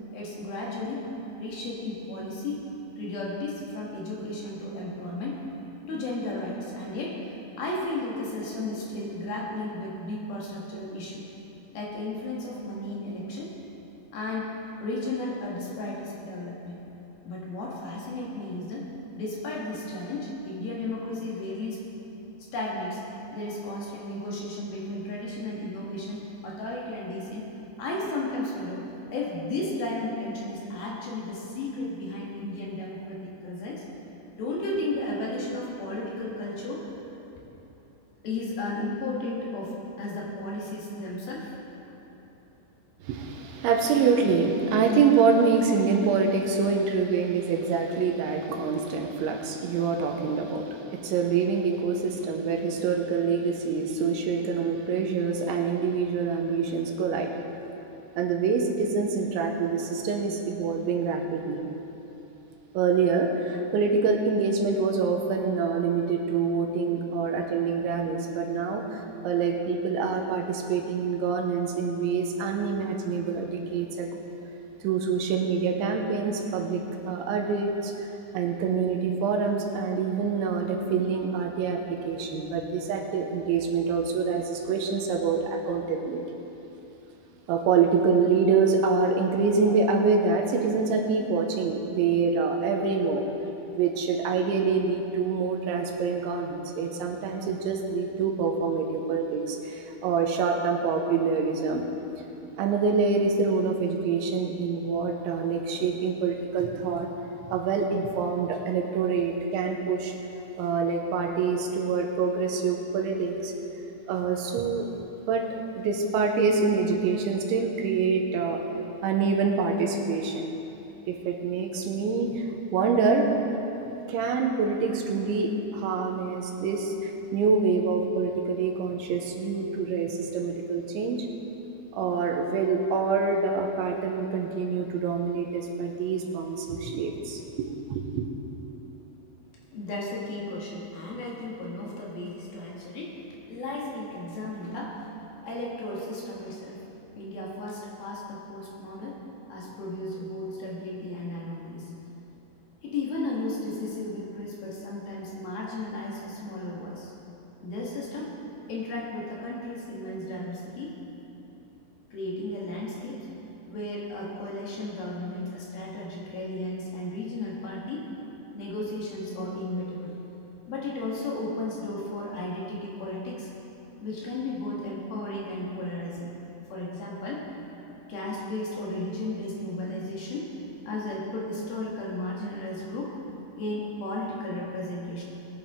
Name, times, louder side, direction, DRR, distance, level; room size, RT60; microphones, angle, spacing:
voice 1, 0.1-1.0 1.4-2.6 3.0-5.4 5.9-11.2 11.7-13.5 14.1-16.8 17.2-18.9 19.1-21.8 22.5-23.0 23.3-27.4 27.8-28.8 29.1-33.8 34.4-36.8 38.2-41.5 139.7-145.1 145.4-146.8 147.2-149.2 149.5-151.9 152.8-157.1 157.6-158.3 158.7-161.0 162.1-163.3 163.7-168.1 168.5-170.2 170.7-173.5 174.0-176.3 176.7-177.5 178.1-180.5 180.8-183.2 183.6-185.2, left 2 dB, 60° left, -4 dB, 3.2 m, -34 dB
voice 2, 43.0-57.3 58.2-61.6 62.7-74.1 74.8-78.1 78.3-86.2 87.5-93.2 93.7-101.8 102.6-107.1 107.4-110.1 110.6-113.5 114.1-114.9 115.3-115.5 115.8-118.6 119.0-120.4 121.1-122.5 122.7-123.4 124.1-131.3 131.9-138.3, right 5 dB, 85° right, 3 dB, 3.3 m, -26 dB
20.0 x 9.6 x 3.7 m, 2.9 s
omnidirectional pair, 5.3 m